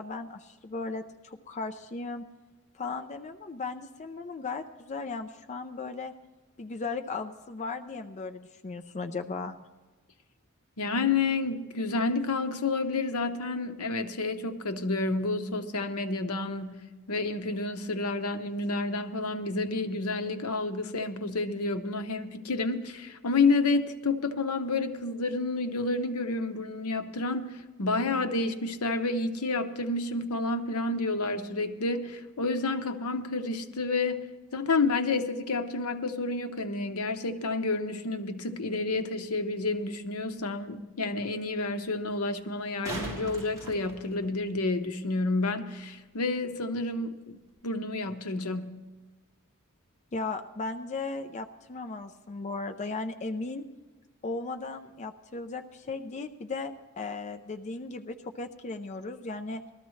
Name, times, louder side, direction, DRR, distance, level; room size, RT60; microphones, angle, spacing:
voice 1, 0.0-2.2 2.7-6.1 6.6-9.6 50.1-53.6 54.2-59.6, left 3 dB, 30° left, 6 dB, 0.5 m, -36 dB
voice 2, 10.8-34.2 34.5-47.4 47.6-48.8, left 3 dB, 80° left, 8 dB, 0.9 m, -30 dB
sound 1, 39.6-39.7 42.5-44.6 47.5-47.6, right 1 dB, 15° right, 3.2 m, -40 dB
19.5 x 13.0 x 3.2 m, 1.2 s
head